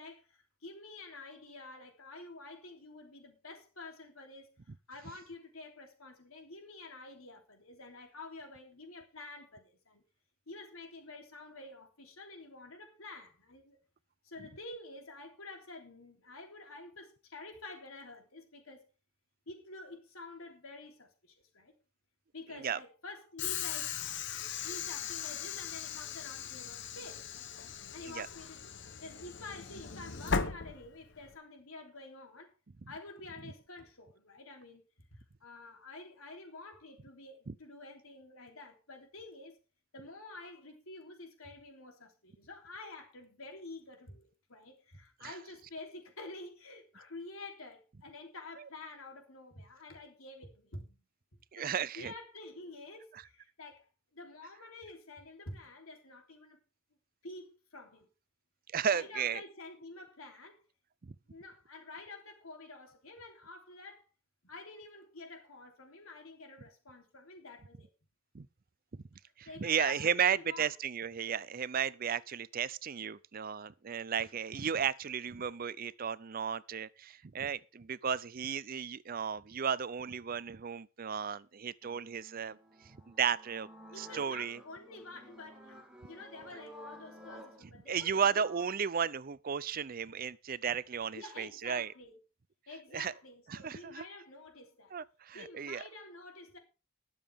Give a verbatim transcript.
like, give me an idea, like I I think you would be the best person for this. I want you to take responsibility and give me an idea for this, and like how we are going, give me a plan for this. And he was making very sound very official, and he wanted a plan. I, so the thing is, I could have said, I would I was terrified when I heard this, because it lo- it sounded very suspicious, right? Because Yeah. like first he's like he's acting like this, and then he comes and asks me about space, and he Yeah. wants me to. Then if I see if I'm working under him, if there's something weird going on, I would be under his control, right? I mean, uh, I I didn't want it to be to do anything like that. But the thing is, the more I refuse, it's going to be more suspicious. So I acted very eager to do it, right? I just basically created an entire plan out of nowhere, and I gave it to him. The Okay. weird thing is, like, the moment I send him the plan, there's not even a peep from him. Right after Okay. I sent him a plan, no, and right after COVID also came, and after that, I didn't even get a call from him. I didn't get a response from him. That was it. So if a Yeah, he person might can be talk, testing you. He- Yeah, he might be actually testing you. No, uh, like uh, you actually remember it or not, uh, right? Because he, he uh, you are the only one whom uh, he told his uh, that uh, he was not the story. only one, but uh, you know, there were like all those causes, but there Uh, was You are the no, only one who questioned him it, directly on his yeah, face, right? exactly, exactly. So he might have noticed that. He Yeah. might have noticed that.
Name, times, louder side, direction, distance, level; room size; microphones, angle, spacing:
voice 1, 0.0-4.5 4.9-10.0 10.5-13.8 14.2-18.8 19.5-21.7 22.3-23.9 24.6-27.3 27.9-28.7 29.0-32.5 32.9-34.8 35.1-39.6 39.9-51.0 51.6-51.7 51.9-56.6 57.2-58.1 58.9-60.6 61.3-64.1 64.4-67.9 69.2-70.7 83.9-88.5 91.1-92.2 92.7-94.9 95.3-96.6, left 2 dB, 80° left, 3.4 m, -49 dB
Train / Sliding door, 23.4-31.4, left 6 dB, 55° left, 1.0 m, -38 dB
voice 2, 51.5-52.1 58.7-59.4 61.0-61.1 68.3-68.5 68.9-69.0 69.4-82.6 83.1-83.7 84.0-84.6 87.9-91.9 92.9-93.1 93.5-94.0 94.9-95.8, right 7 dB, 45° right, 0.5 m, -34 dB
sound 1, 81.8-88.7, equal, 5° right, 2.6 m, -53 dB
21.0 x 7.2 x 3.6 m
head